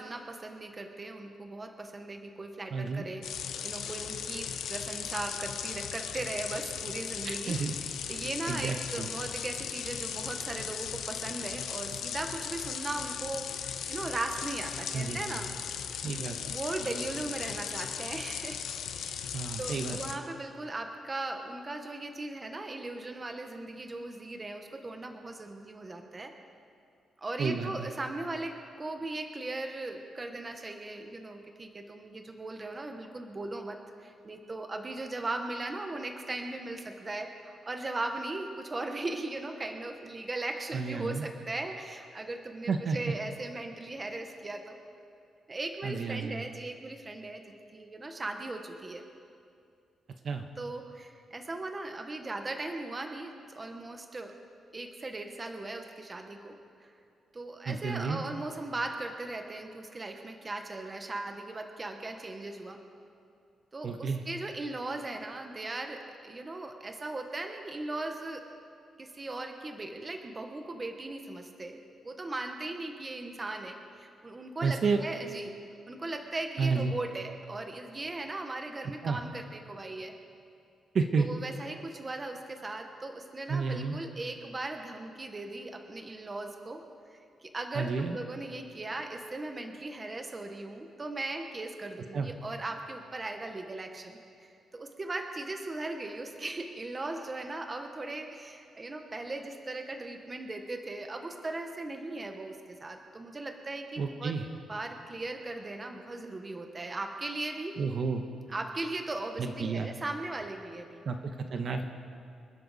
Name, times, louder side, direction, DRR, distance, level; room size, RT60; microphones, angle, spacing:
voice 1, 0.0-15.5 16.4-18.6 18.9-19.2 19.6-26.3 27.2-44.8 45.5-49.0 50.6-54.3 54.7-56.9 57.3-62.8 63.7-68.5 69.0-75.5 75.9-80.2 81.2-86.8 87.1-104.4 104.7-107.8 108.5-111.0, right 2 dB, 20° right, 4 dB, 1.0 m, -38 dB
voice 2, 2.7-3.0 7.2-7.8 8.5-9.1 14.9-15.4 16.0-16.4 19.3-20.2 27.4-27.9 40.7-41.3 42.7-43.1 45.8-46.4 50.2-50.4 57.7-58.2 63.8-64.2 74.6-75.0 76.6-76.9 79.0-79.2 80.9-81.3 83.5-84.0 87.7-88.2 92.1-92.3 104.0-104.5 107.8-108.2 109.4-109.9 111.0-111.8, right 4 dB, 45° right, 6 dB, 1.0 m, -31 dB
sound 1, 3.2-20.2, left 8 dB, 90° left, 1.0 m, -37 dB
27.5 x 12.0 x 4.1 m, 2.4 s
wide cardioid pair, 175°, 0 cm